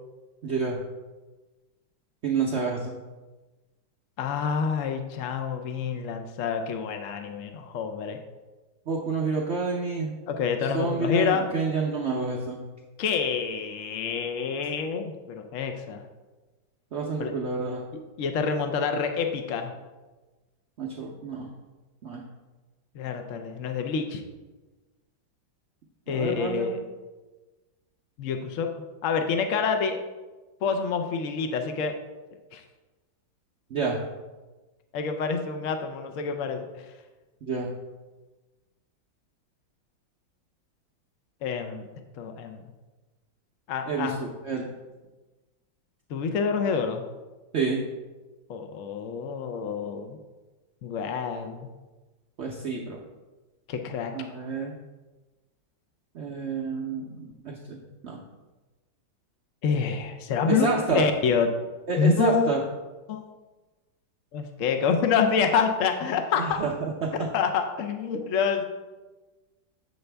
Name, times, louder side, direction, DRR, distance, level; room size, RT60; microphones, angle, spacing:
voice 1, 0.4-0.8 2.2-3.0 8.9-10.1 10.7-12.6 16.9-17.8 20.8-21.5 22.0-22.2 26.1-26.7 33.7-34.0 37.4-37.7 43.9-44.7 47.5-47.8 52.4-53.0 54.1-54.7 56.1-58.2 60.5-61.1 61.9-62.6 66.3-67.1, right 4 dB, 90° right, -1 dB, 0.6 m, -29 dB
voice 2, 4.2-8.2 10.3-11.5 13.0-16.0 17.2-17.3 18.2-19.7 22.9-24.2 26.1-26.8 28.2-28.7 29.0-30.0 30.6-31.9 32.5-32.6 34.9-36.6 41.4-41.8 42.2-42.6 43.7-44.2 46.1-47.0 48.5-50.2 50.8-51.7 53.7-54.1 59.6-61.5 62.0-62.4 63.1-63.2 64.3-66.6 67.3-68.6, left 6 dB, 85° left, 5 dB, 0.7 m, -27 dB
7.9 x 6.6 x 3.3 m, 1.2 s
omnidirectional pair, 2.1 m